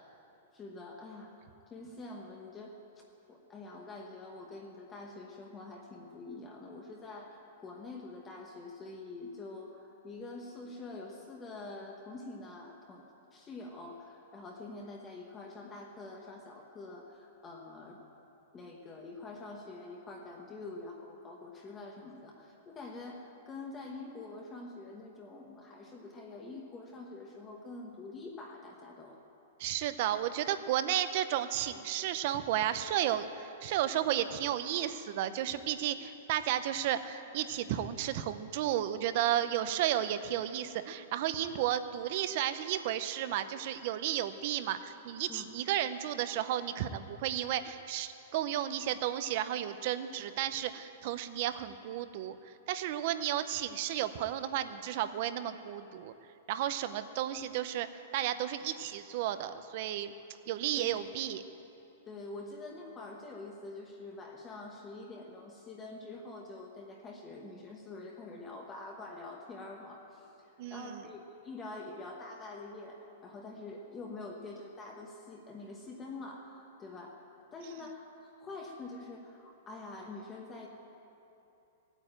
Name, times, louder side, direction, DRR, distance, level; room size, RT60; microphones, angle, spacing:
voice 1, 0.5-1.4 1.7-2.8 3.3-13.0 13.3-18.0 18.5-29.2 45.3-45.5 60.8-61.1 62.1-77.2 77.5-80.7, left 3 dB, 15° left, 0 dB, 1.0 m, -46 dB
voice 2, 29.6-56.1 56.5-57.9 58.1-60.1 60.5-61.4 70.6-71.0, right 11 dB, 40° right, 12 dB, 0.7 m, -33 dB
18.0 x 9.0 x 8.8 m, 2.9 s
supercardioid pair, 175°, 0 cm